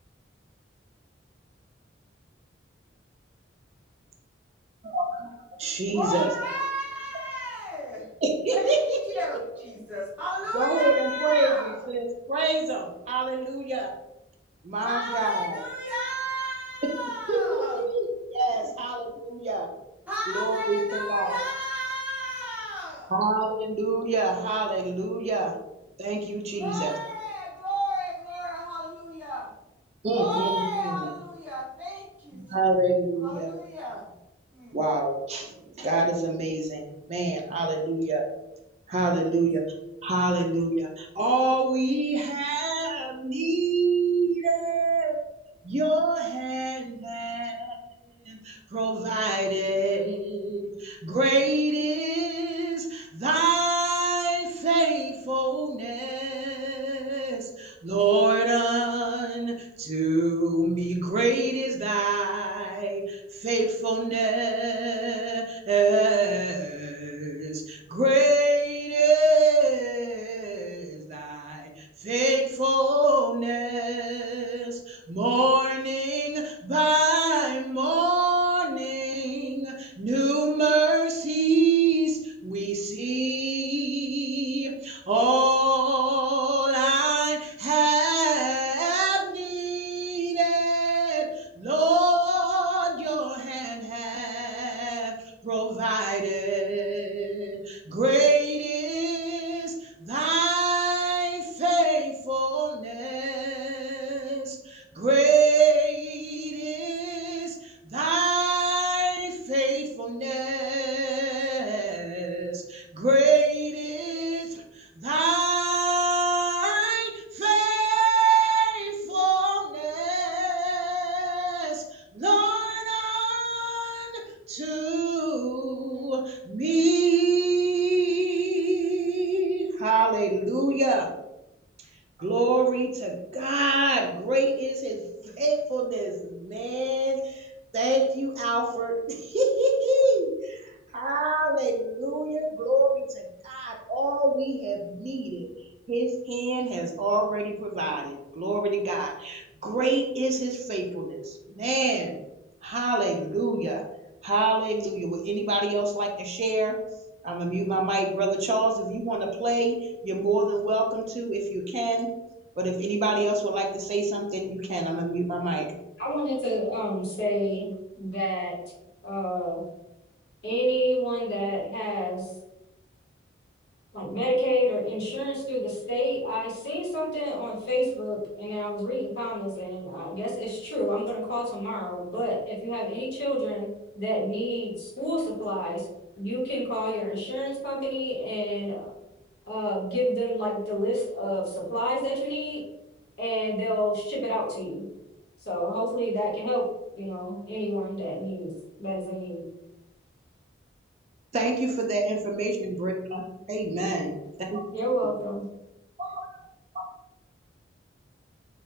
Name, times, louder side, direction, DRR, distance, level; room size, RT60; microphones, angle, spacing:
voice 1, 4.8-5.3 5.6-6.3 8.2-9.2 10.5-13.9 14.6-15.6 16.8-16.9 17.3-19.7 20.3-21.4 23.1-25.6 26.0-26.9 30.0-31.1 32.3-33.6 34.7-38.2 38.9-39.6 40.0-45.2 45.6-47.8 48.3-131.1 132.2-135.0 135.4-137.5 137.7-145.5 145.9-152.1 152.6-153.8 154.2-156.7 157.2-159.8 160.0-162.1 162.6-165.6 201.3-203.2 203.5-204.1 204.4-204.6 206.0-206.2, right 2 dB, 35° right, 1 dB, 0.4 m, -26 dB
voice 2, 5.9-8.1 8.5-8.7 9.1-11.8 14.8-17.8 18.6-18.7 20.1-23.1 26.5-29.5 30.1-32.4 33.2-34.1 34.5-34.8 39.2-39.5, equal, 10° right, -5 dB, 0.8 m, -33 dB
voice 3, 166.0-168.5 169.0-169.6 170.4-172.3 173.9-183.7 183.9-185.9 186.2-188.9 189.5-192.6 193.2-194.8 195.4-196.6 196.9-198.5 198.8-199.4 204.7-205.4, equal, 65° left, -5 dB, 1.2 m, -29 dB
3.4 x 2.3 x 2.6 m, 0.89 s
head